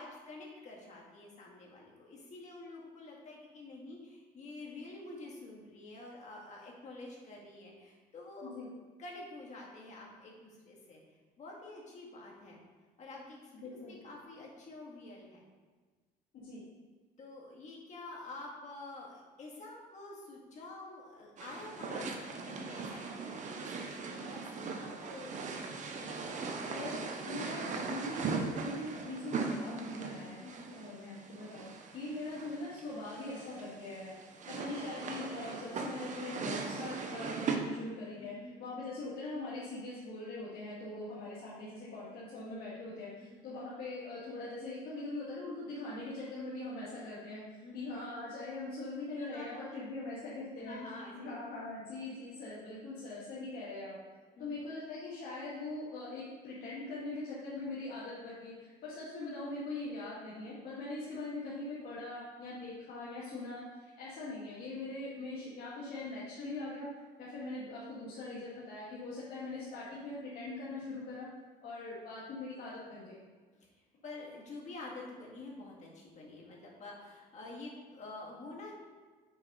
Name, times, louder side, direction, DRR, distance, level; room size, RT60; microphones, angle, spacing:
voice 1, 0.0-8.5 9.0-11.0 11.4-12.6 13.0-15.4 17.2-26.7 27.0-27.2 30.4-30.7 38.2-38.6 43.2-43.4 47.6-48.1 49.2-49.6 50.6-51.4 54.4-54.5 73.6-73.7 74.0-78.7, left 2 dB, 45° left, -3 dB, 1.9 m, -48 dB
voice 2, 13.6-13.9 16.3-16.6 26.7-30.4 30.7-31.7 31.9-34.1 34.5-50.8 51.1-54.0 54.4-66.9 67.2-71.3 71.6-73.2, left 2 dB, 60° left, -8 dB, 1.9 m, -42 dB
sound 1, 21.4-37.6, right 4 dB, 45° right, 0.8 m, -39 dB
6.4 x 4.1 x 5.5 m, 1.4 s
cardioid pair, 110°, 17 cm